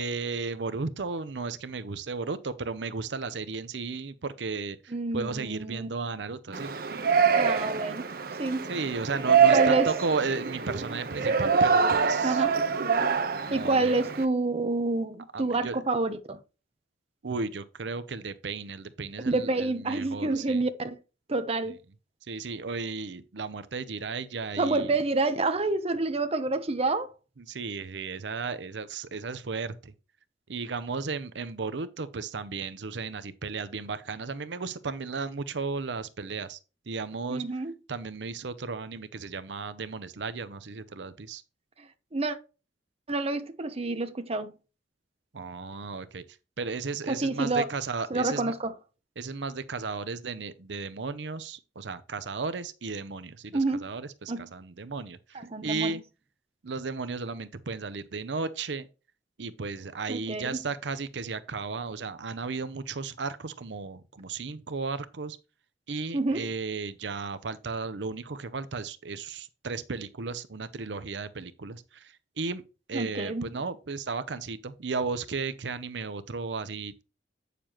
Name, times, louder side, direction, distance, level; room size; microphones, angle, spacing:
voice 1, 0.0-6.7 8.7-12.5 13.5-14.1 15.3-15.8 17.2-20.6 22.3-25.0 27.4-29.9 30.5-36.6 36.9-37.4 37.9-41.4 45.3-48.5 49.2-56.0 56.6-58.9 59.4-65.4 65.9-72.6 72.9-77.0, right 4 dB, 80° right, 0.7 m, -34 dB
voice 2, 4.9-5.9 7.4-8.1 8.4-8.7 9.5-9.9 12.2-12.6 13.5-16.4 19.3-21.0 21.3-21.8 24.6-27.1 37.3-37.7 41.8-42.4 43.1-44.5 47.1-47.7 48.1-48.7 53.5-53.9 54.3-54.5 55.3-56.0 60.1-60.5 66.1-66.5 72.9-73.5, right 2 dB, 35° right, 0.9 m, -28 dB
Yell, 6.5-14.2, right 6 dB, 60° right, 1.0 m, -25 dB
8.9 x 6.8 x 3.0 m
head